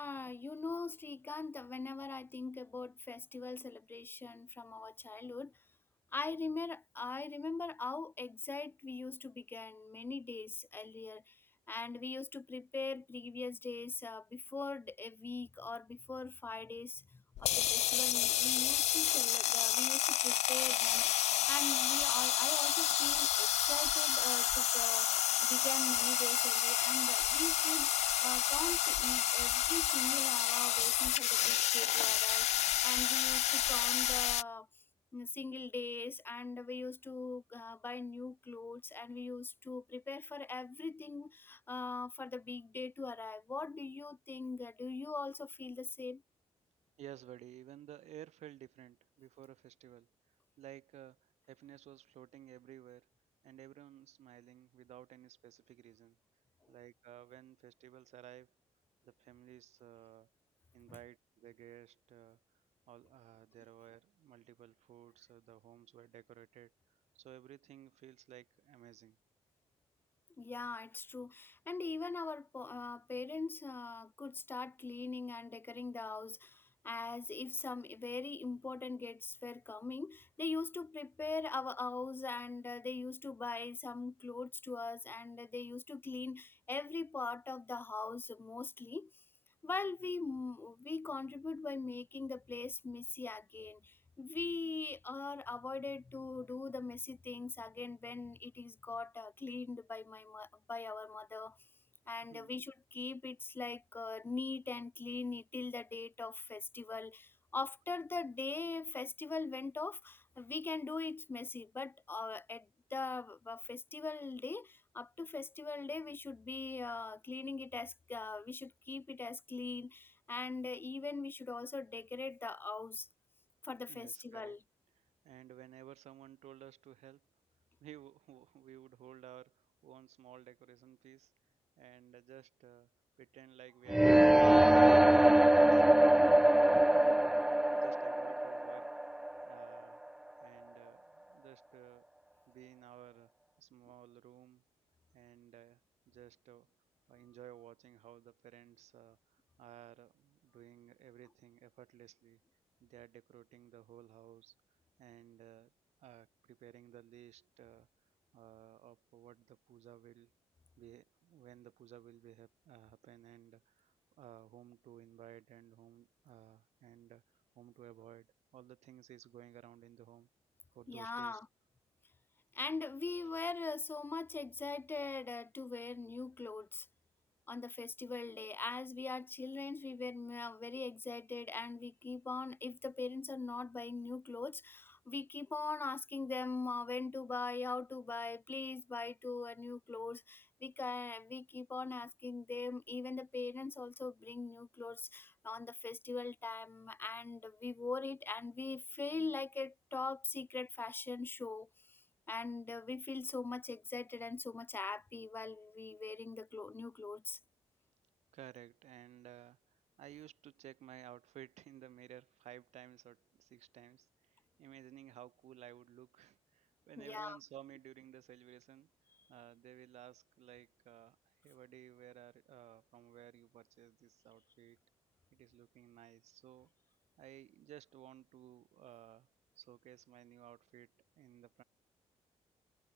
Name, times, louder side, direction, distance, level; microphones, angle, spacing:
voice 1, 0.0-5.5 6.1-34.8 35.1-46.2 70.4-89.2 89.6-101.6 102.1-123.1 123.6-124.6 136.7-136.8 170.9-171.5 172.5-176.9 177.5-207.4 217.0-217.4, left 4 dB, 20° left, 1.1 m, -42 dB
sound 1, 17.4-34.4, left 14 dB, 85° left, 0.5 m, -30 dB
voice 2, 47.0-53.1 53.4-56.2 56.7-58.5 59.0-60.3 60.7-66.7 67.1-69.2 102.0-102.5 123.9-124.6 125.2-127.2 127.8-131.3 131.8-132.9 133.2-135.8 136.1-138.9 139.4-140.0 140.4-142.1 142.5-143.3 143.6-144.6 145.1-145.8 146.1-146.7 147.1-152.4 152.8-154.5 155.0-155.7 156.0-157.9 158.3-160.3 160.8-167.2 167.5-168.3 168.5-170.3 170.7-171.4 173.2-173.3 208.3-218.9 219.3-224.8 225.3-226.7 227.2-229.3 229.5-231.6, right 12 dB, 85° right, 5.0 m, -56 dB
sound 2, 133.9-139.8, right 1 dB, 5° right, 0.4 m, -24 dB
cardioid pair, 180°, 11 cm